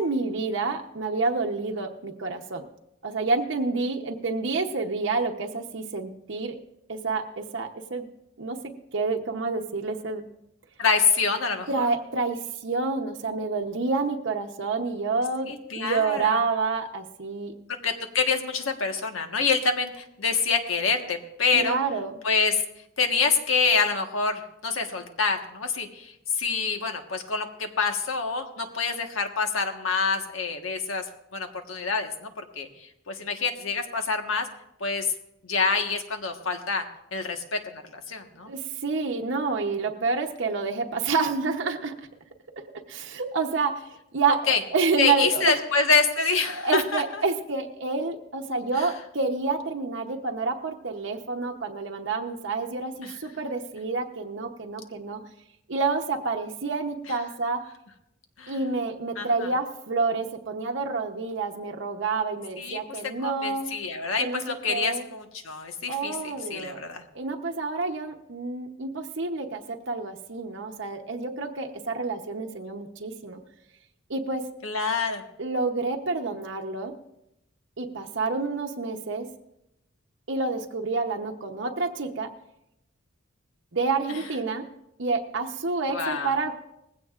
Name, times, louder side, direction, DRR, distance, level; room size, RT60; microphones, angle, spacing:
voice 1, 0.0-2.7 3.0-6.6 6.9-8.1 8.4-8.6 8.9-10.2 11.7-17.5 21.5-22.2 38.5-42.0 42.9-45.6 46.5-55.2 55.7-57.6 58.5-63.7 64.2-64.4 64.7-65.1 65.9-66.8 67.1-73.4 74.1-74.4 75.4-76.9 77.8-79.3 80.3-82.3 83.7-84.6 85.0-86.5, right 4 dB, 65° right, 2 dB, 0.9 m, -28 dB
voice 2, 10.8-11.9 15.4-16.4 17.7-21.8 22.2-22.6 23.0-31.0 31.3-32.7 33.1-34.5 34.8-35.1 35.4-38.5 44.5-44.6 45.0-47.0 53.0-53.1 58.4-58.5 59.2-59.5 62.6-62.8 63.2-67.0 74.6-75.2 85.9-86.3, left 5 dB, 85° left, 5 dB, 1.4 m, -26 dB
20.0 x 16.0 x 2.5 m, 0.83 s
head